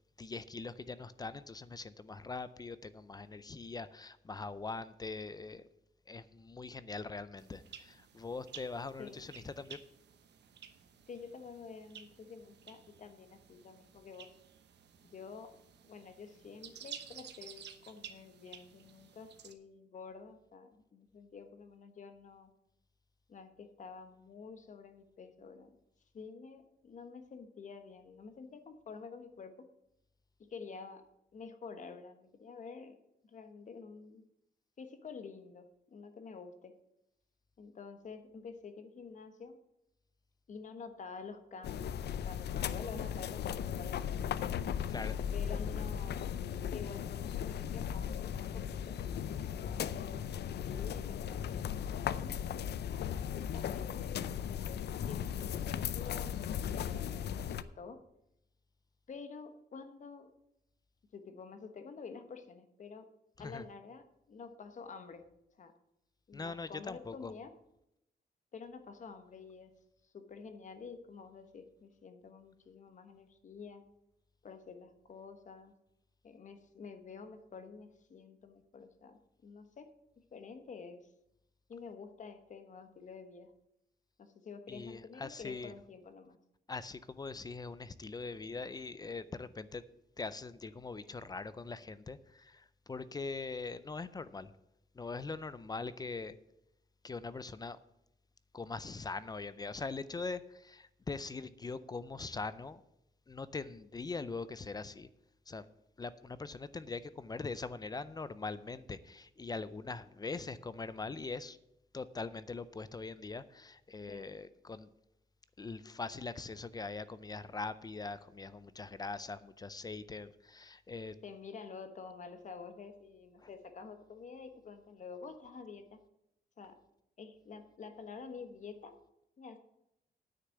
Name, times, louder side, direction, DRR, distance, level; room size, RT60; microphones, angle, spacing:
voice 1, 0.2-5.7 6.1-9.8 44.9-45.2 63.4-63.7 66.3-67.3 84.7-85.7 86.7-89.8 90.2-94.5 94.9-96.4 97.0-97.8 98.5-102.8 103.3-105.1 105.5-105.7 106.0-111.6 111.9-114.9 115.6-121.2 123.4-123.5, left 4 dB, 20° left, 15 dB, 0.4 m, -42 dB
sound 1, 7.4-19.5, right 8 dB, 80° right, 1.1 m, -53 dB
voice 2, 9.0-9.3 11.1-14.3 15.0-15.5 15.8-22.5 23.3-25.7 26.1-29.7 30.4-31.0 31.3-33.0 33.2-34.3 34.8-36.7 37.6-39.6 40.5-44.6 45.3-46.3 46.6-49.0 49.4-50.2 50.6-52.6 53.3-58.0 59.1-60.3 61.1-63.1 63.4-65.2 65.5-65.7 66.3-67.5 68.5-69.7 70.0-73.8 74.4-75.7 76.2-79.9 80.3-81.1 81.7-83.5 84.2-86.4 114.1-114.3 121.2-126.0 126.6-126.8 127.2-128.9 129.4-129.6, left 5 dB, 45° left, 8 dB, 1.2 m, -49 dB
sound 2, 41.6-57.6, left 9 dB, 75° left, 0.5 m, -37 dB
9.4 x 6.6 x 7.8 m, 0.81 s
wide cardioid pair, 175°, 18 cm